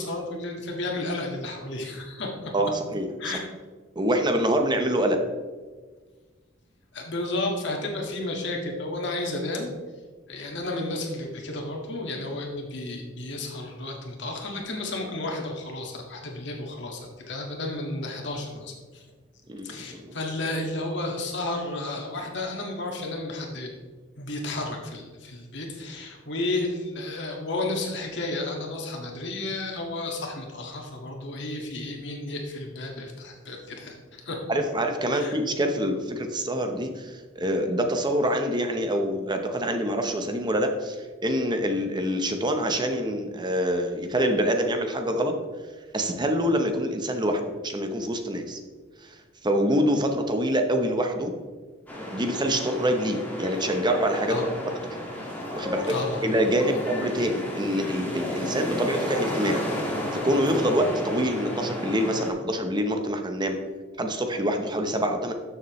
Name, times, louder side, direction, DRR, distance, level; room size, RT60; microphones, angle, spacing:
voice 1, 0.0-2.5 3.2-3.4 6.9-9.7 10.3-19.0 19.6-23.7 24.2-34.5 35.1-35.4 54.3-54.5 55.9-56.2, left 2 dB, 65° left, 1 dB, 1.7 m, -32 dB
voice 2, 2.5-3.4 4.0-5.2 19.5-20.1 34.5-45.3 45.9-48.6 49.0-49.2 49.4-51.3 52.1-54.5 55.5-55.9 56.2-59.6 60.1-63.6 64.0-65.3, equal, 25° right, 5 dB, 0.8 m, -26 dB
sound 1, 51.9-62.3, left 1 dB, 10° left, 1.9 m, -32 dB
12.5 x 7.0 x 3.1 m, 1.4 s
head